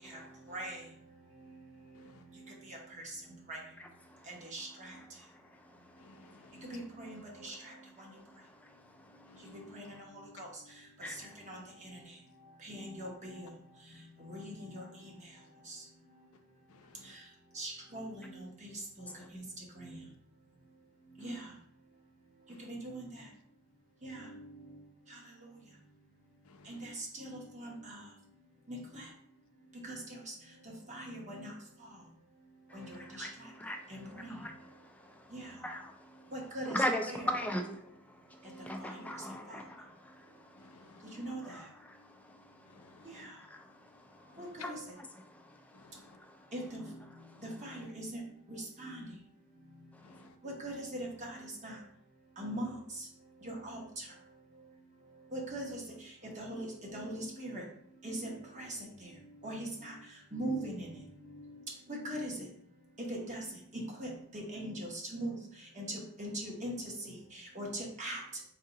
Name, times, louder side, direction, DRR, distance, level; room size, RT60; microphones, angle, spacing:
voice 1, 4.5-4.9 6.7-7.6 9.7-9.8 10.4-10.5 11.5-11.6 12.6-13.5 14.2-14.8 17.6-18.7 19.0-19.1 19.3-19.4 19.8-20.0 21.2-21.4 22.6-23.1 24.0-24.3 26.7-26.9 27.2-28.0 28.7-29.0 29.9-30.0 30.9-31.5 32.7-32.8 33.1-33.3 33.9-34.4 35.3-35.5 36.3-37.3 41.2-41.4 44.4-44.8 46.5-46.8 47.6-48.2 48.5-49.1 50.4-51.3 51.6-51.7 52.4-52.7 53.4-53.8 55.3-55.8 56.4-56.7 56.9-57.6 58.0-58.7 59.4-59.9 60.3-60.9 62.0-62.3 63.1-63.4 64.0-65.3 65.8-65.9 66.2-66.9 67.6-68.2, right 1 dB, 35° right, -1 dB, 0.9 m, -40 dB
voice 2, 6.0-6.8 9.3-9.6 16.7-17.1 22.5-22.7 26.5-26.8 32.8-32.9 40.6-41.2 42.7-43.3 44.3-44.7 45.7-46.2 50.0-50.4, left 5 dB, 85° left, 8 dB, 0.4 m, -58 dB
voice 3, 33.0-33.3 33.6-33.8 34.3-34.5 35.6-35.9 36.7-37.8 38.6-39.9 41.5-41.6 43.5-43.6 44.6-44.7, equal, 5° left, 4 dB, 0.3 m, -36 dB
3.7 x 2.8 x 3.8 m, 0.68 s
head